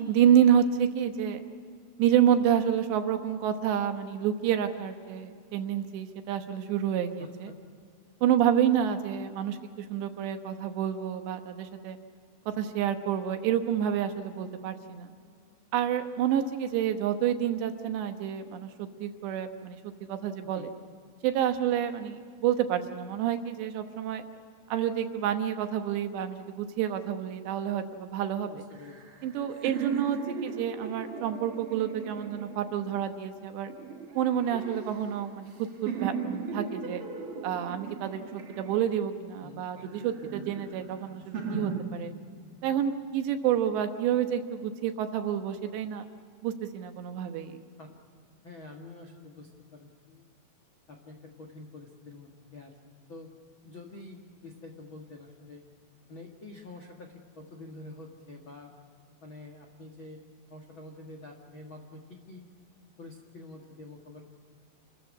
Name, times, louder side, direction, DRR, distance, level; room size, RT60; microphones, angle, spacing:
voice 1, 0.0-1.4 2.0-7.5 8.2-12.0 12.5-15.1 15.7-18.7 19.0-19.8 20.1-20.7 21.2-24.2 24.7-28.6 29.2-33.7 34.1-37.0 37.4-42.1 42.6-46.1 46.4-47.6, right 9 dB, 75° right, 7 dB, 3.1 m, -28 dB
voice 2, 7.2-7.6 20.5-20.7 28.5-29.0 39.4-39.6 47.8-50.3 50.9-53.3 53.6-55.6 56.1-58.7 59.2-60.2 60.5-62.5 63.0-64.2, left 2 dB, 75° left, 2 dB, 1.1 m, -47 dB
sound 1, 28.7-33.1 33.7-35.6 35.9-39.2 39.8-41.8, right 5 dB, 55° right, 1.5 m, -37 dB
28.0 x 14.5 x 9.7 m, 2.2 s
omnidirectional pair, 5.5 m